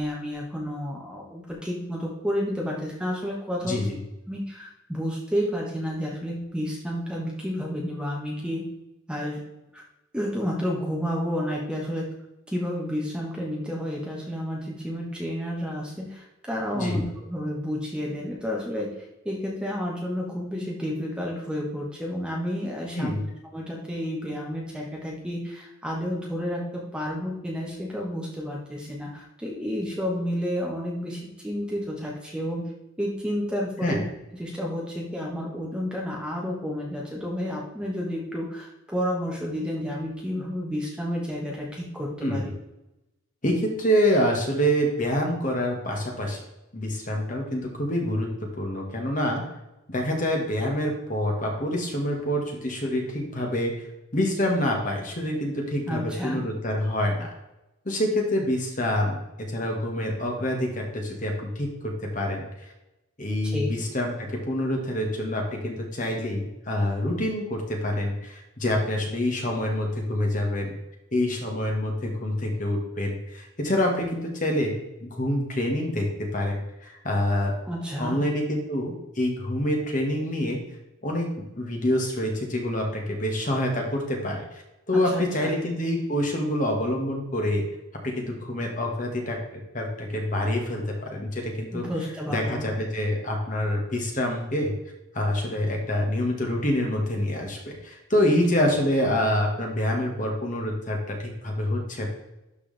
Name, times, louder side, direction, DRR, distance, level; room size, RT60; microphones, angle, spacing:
voice 1, 0.0-3.8 4.3-8.6 9.1-9.4 9.7-9.8 10.1-12.1 12.5-18.9 19.2-23.2 23.5-32.6 33.0-34.0 34.4-42.5 55.9-56.4 63.5-63.8 77.7-78.2 84.9-85.6 91.7-92.6 98.3-98.4, equal, 5° right, -3 dB, 1.4 m, -31 dB
voice 2, 3.6-4.0 16.7-17.0 22.9-23.3 33.8-34.0 42.2-42.5 43.4-46.4 46.7-49.4 49.9-53.7 54.1-57.3 57.8-62.7 63.2-70.7 71.1-77.5 78.0-80.6 81.0-84.6 84.9-87.6 88.0-91.8 92.3-94.7 95.1-102.1, left 1 dB, 35° left, 0 dB, 1.7 m, -26 dB
12.0 x 4.9 x 3.5 m, 0.95 s
head